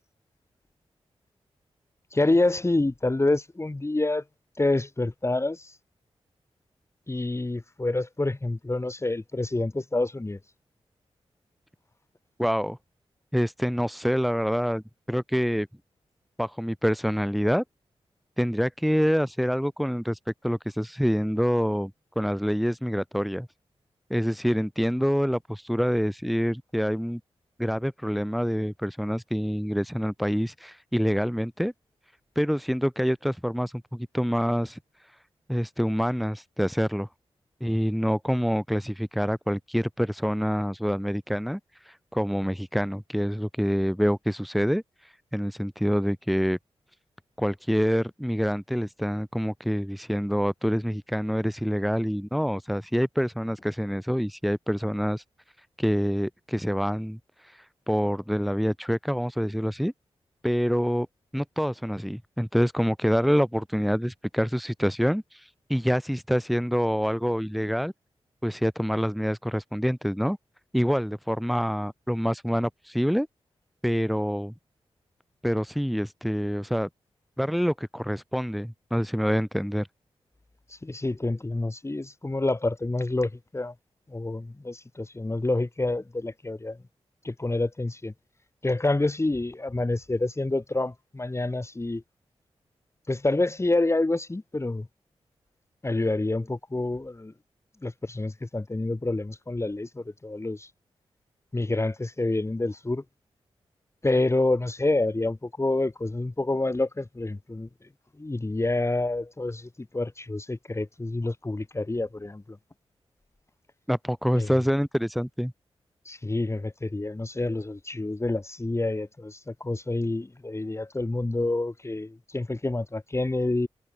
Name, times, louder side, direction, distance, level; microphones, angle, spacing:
voice 1, 2.1-4.2 4.6-5.7 7.1-10.4 80.7-83.7 84.1-86.8 87.2-88.1 88.6-92.0 93.1-94.9 95.8-97.3 97.8-100.7 101.5-103.0 104.0-107.7 108.2-112.6 114.3-114.5 116.0-123.7, left 2 dB, 25° left, 3.0 m, -27 dB
voice 2, 12.4-12.8 13.3-15.7 16.4-17.6 18.4-20.2 20.4-23.5 24.1-27.2 27.6-31.7 32.4-34.8 35.5-37.1 37.6-41.6 42.1-44.8 45.3-46.6 47.4-55.2 55.8-57.2 57.9-59.9 60.4-61.1 61.3-65.2 65.7-67.9 68.4-70.4 70.7-73.3 73.8-74.5 75.4-76.9 77.4-79.9 113.9-115.5, equal, ahead, 3.9 m, -26 dB
cardioid pair, 60°, 11 cm